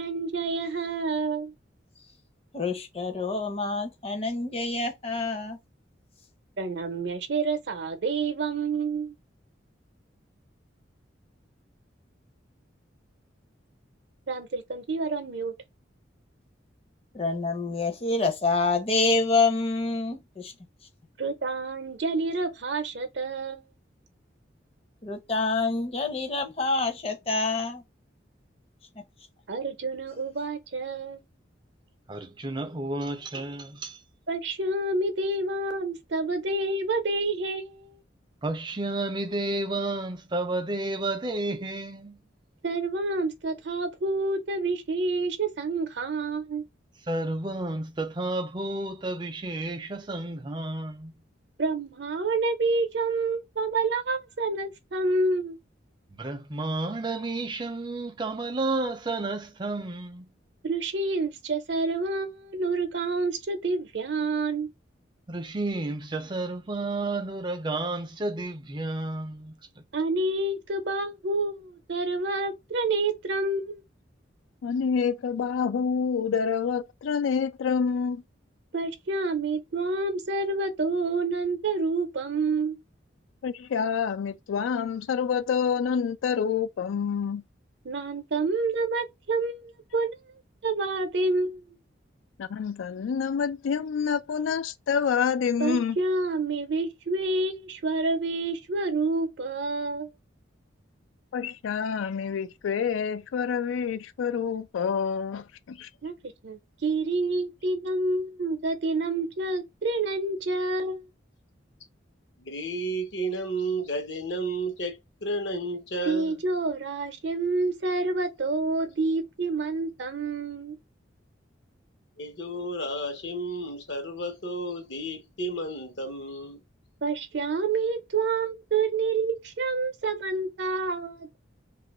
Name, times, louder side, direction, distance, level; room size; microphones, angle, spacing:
voice 1, 0.0-1.5 6.6-9.2 14.3-15.5 21.2-23.6 29.5-31.2 34.3-38.0 42.6-46.6 51.6-55.6 60.6-64.7 69.9-73.8 78.7-82.8 87.8-90.1 90.6-91.6 95.6-100.1 106.0-106.1 106.4-111.0 116.1-120.8 127.0-131.3, right 3 dB, 65° right, 0.6 m, -28 dB
voice 2, 2.5-5.6 17.1-20.5 25.0-27.8, left 3 dB, 30° left, 0.6 m, -27 dB
voice 3, 32.1-34.0 38.4-42.2 47.1-51.1 56.1-60.3 65.3-69.8, right 2 dB, 25° right, 0.4 m, -31 dB
voice 4, 74.6-78.2 83.4-87.4 92.4-96.0 101.3-105.9, left 6 dB, 90° left, 0.3 m, -27 dB
voice 5, 112.4-116.3 122.2-126.6, right 1 dB, 70° left, 0.9 m, -32 dB
2.9 x 2.4 x 3.0 m
head